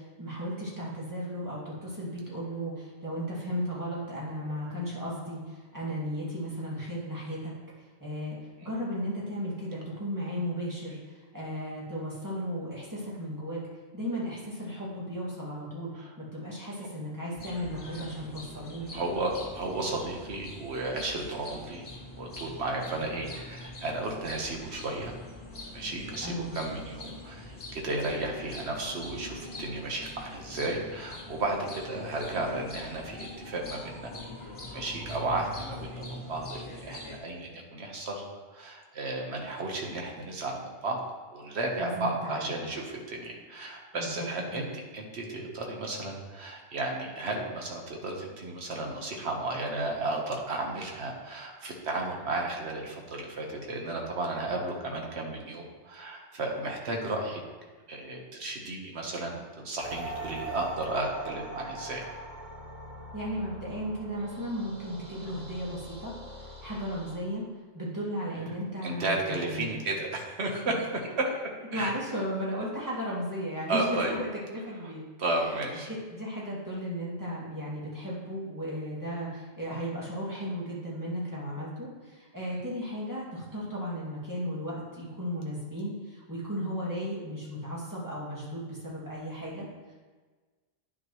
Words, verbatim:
ما حاولتش تعتذر له أو تتصل بيه تقول له لو أنت فهمت غلط أنا ما كانش قصدي، أنا نيتي مثلًا خير ناحيتك، آآ جرّب إن أنت تعمل كده، تكون معاه مباشر، آآ توصّل له إحساسك من جواك، دايمًا إحساس الحب بيوصل على طول، ما بتبقاش حاسس إنك عايز تعمل مجهود عشان توصّله له. هو هو صديقي وعِشرة عمري وطول معايا، فأنا إيه، أنا قُلت هاسيبه شوية ماشي، هاسيبه أيوه، كام يوم كده يريّح فيها نَفْسه ويشوف الدنيا ماشية معاه إزاي، وبعد كده هارجع لإن إحنا في اتفاق ما بيننا ماشي، أو عهد ما بيننا وبين بعض إن إحنا أيًا يكن يحصل آآ ما نحاولش إن إحنا نزعل من بعض ونراجع لازم بعض عشان تعدّي. نشوف الدنيا. بس هل بالضبط كده. أنتِ أنتِ تقدري مثلًا يعني هل مثلًا تقدري تدّيني مثلًا نصيحة معيّنة أقدر أعملها في التعامل معاه خلال الفترة اللي فاتت؟ لإن أنا طبعًا أنا هاقابله كمان كام من يوم، فمحتاج رأيِك آآ ترشديني مثلًا، تنصحيني تقولي لي أقدر أتكلم معاه إزاي؟ يعني مبدئيًا كده مثلًا ممكن تجيب له هدية بسيطة، حاجة رمزية بتدل على إن أنت أنتِ هتكلفيني متفهّم. كده. معلش هو ما أنا قُلت حاجة رمزية يعني آه مش طيب، لازم تكلفة كبيرة. طب ماشي. ك دي حاجة تدل إن أنت يعني بتحبه، وده آآ هيبقى شعور حلو جدًا منّك لو عملته. آآ تاني حاجة تختار طبعًا المكان والوقت يكونوا مناسبين، ويكون هو رايق مش متعصب أو مشدود بسبب أي حاجة.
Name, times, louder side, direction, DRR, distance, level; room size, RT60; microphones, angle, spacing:
voice 1, 0.0-7.5 8.0-8.4 8.6-13.6 13.9-15.9 16.2-18.9 26.2-26.5 41.8-42.4 43.9-44.3 44.5-44.6 63.1-67.4 67.7-69.7 71.7-73.8 74.1-75.6 75.9-89.7, equal, 15° right, -7 dB, 2.1 m, -35 dB
sound 1, 17.3-37.2, left 2 dB, 65° left, 2.7 m, -43 dB
voice 2, 18.9-21.8 22.2-25.1 25.7-34.1 34.4-38.2 38.5-41.0 41.3-44.7 44.9-57.4 57.9-62.0 68.8-70.7 71.7-71.9 73.7-74.2 75.2-75.9, right 2 dB, 70° right, 1 dB, 1.4 m, -33 dB
sound 2, 59.8-67.1, right 1 dB, 40° right, 1.6 m, -42 dB
9.9 x 6.1 x 3.1 m, 1.4 s
omnidirectional pair, 1.2 m